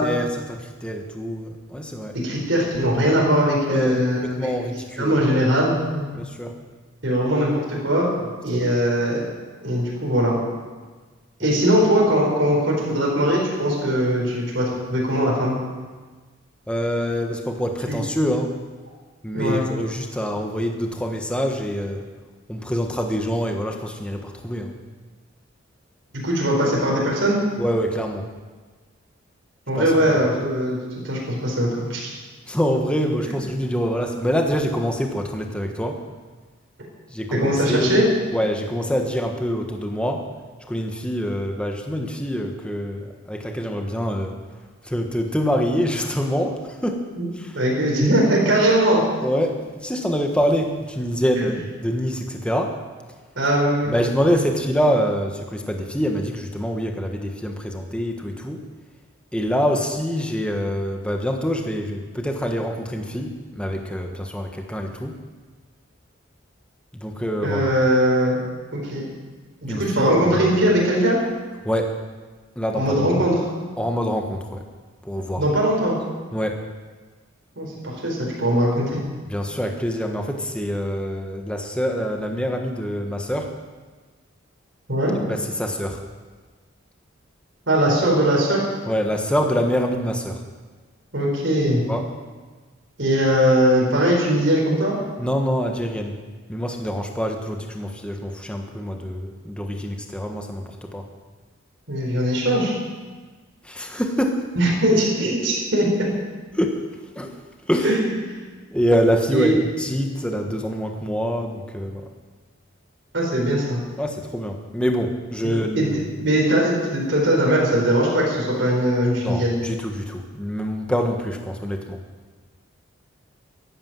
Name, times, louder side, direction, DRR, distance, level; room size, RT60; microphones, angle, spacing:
voice 1, 0.0-2.1 3.7-4.0 4.4-5.1 6.1-6.5 8.5-8.6 11.4-11.5 16.7-18.5 19.2-22.0 22.5-24.7 27.6-28.2 29.7-30.2 32.5-36.0 37.1-38.1 38.3-40.2 40.7-44.3 44.8-47.0 47.4-47.6 49.2-52.7 53.9-58.6 59.3-65.1 66.9-67.7 69.7-70.4 71.6-71.9 72.6-73.1 73.8-74.6 75.0-75.4 76.3-76.6 79.3-83.5 85.1-86.0 88.9-90.4 91.9-92.0 95.2-96.1 96.5-101.0 103.6-104.4 106.5-106.8 107.2-107.3 107.7-108.0 108.7-112.1 114.0-115.9 119.2-122.0, equal, 5° left, 3 dB, 1.3 m, -25 dB
voice 2, 2.1-4.3 5.0-6.0 7.0-8.1 8.4-9.2 9.6-10.4 11.4-15.5 17.9-18.0 19.3-19.6 26.2-27.4 29.7-30.8 31.0-32.1 37.4-38.0 47.2-47.3 47.5-49.0 53.4-53.9 67.4-68.4 68.7-69.0 69.6-71.2 72.7-73.4 75.4-76.0 77.6-79.0 84.9-85.1 87.7-88.7 91.1-91.8 93.0-95.0 101.9-102.7 104.5-105.9 107.8-108.0 109.3-109.5 113.1-113.8 115.4-119.6, equal, 65° right, -3 dB, 4.5 m, -20 dB
15.0 x 11.5 x 7.6 m, 1.4 s
head